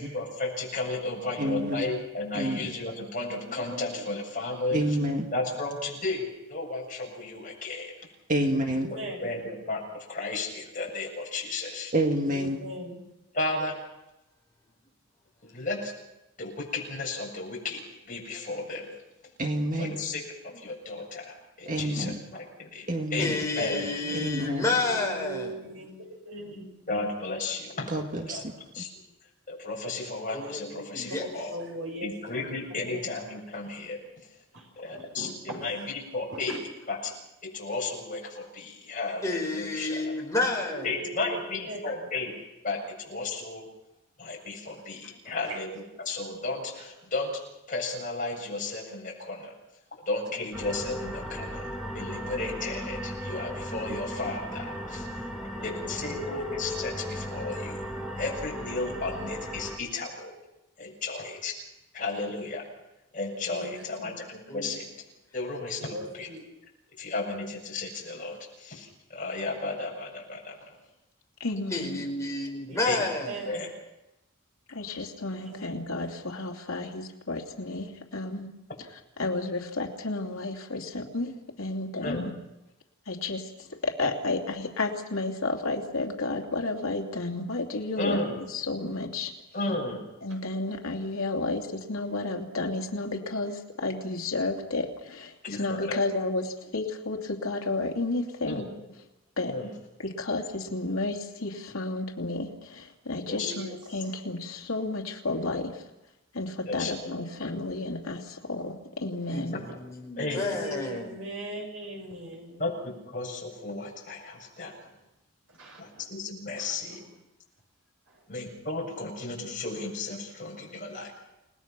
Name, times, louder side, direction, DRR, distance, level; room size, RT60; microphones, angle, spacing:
voice 1, 0.1-4.8 5.3-7.9 8.9-11.9 13.3-13.8 15.4-15.9 16.4-17.8 18.1-18.9 19.8-20.2 20.6-23.8 26.9-27.9 28.3-28.4 28.7-28.9 29.5-31.5 32.0-34.0 34.8-35.8 36.1-36.5 36.9-37.1 37.5-40.2 40.8-42.3 42.6-43.7 44.2-47.3 47.7-49.5 50.1-55.2 55.6-57.8 58.2-60.3 60.8-61.5 61.9-62.6 63.1-64.9 65.3-66.3 67.0-70.7 72.8-73.0 73.5-73.7 82.0-82.3 88.0-88.4 89.5-90.0 95.4-96.0 98.4-98.7 99.5-99.7 103.2-103.5 106.7-106.9 109.5-109.6 110.2-110.6 112.6-114.8 115.8-117.0 118.3-121.1, left 3 dB, 35° left, -2 dB, 7.4 m, -34 dB
voice 2, 1.4-1.9 2.3-2.7 4.7-5.3 8.3-8.9 11.9-12.6 19.4-20.0 21.7-22.2 22.9-23.4 24.1-24.6 27.9-28.8, right 1 dB, 35° right, 3 dB, 1.9 m, -28 dB
voice 3, 3.5-3.8 23.2-25.5 30.3-31.2 39.2-40.9 64.5-64.7 71.7-73.3 109.3-111.1, left 2 dB, 15° left, -1 dB, 4.7 m, -30 dB
voice 4, 8.7-9.3 12.3-13.0 23.2-24.1 24.8-26.7 31.2-33.0 34.5-35.8 36.3-36.6 40.7-41.4 41.7-42.0 44.8-44.9 45.2-45.6 55.5-56.3 63.5-64.2 65.9-66.4 72.7-72.8 73.3-73.7 75.4-75.7 76.0-76.1 103.3-104.1 110.3-112.7 115.5-116.0 116.6-117.2 118.1-118.2, right 1 dB, 70° right, 1 dB, 7.5 m, -40 dB
sound 1, 50.5-59.8, equal, ahead, 1.8 m, -36 dB
voice 5, 71.4-72.1 74.7-78.5 79.2-81.3 81.6-82.3 83.1-88.2 88.5-89.3 90.2-98.6 99.4-99.5 100.0-105.7 106.3-109.6, left 2 dB, 75° left, 2 dB, 2.8 m, -32 dB
30.0 x 19.0 x 6.1 m, 0.93 s
head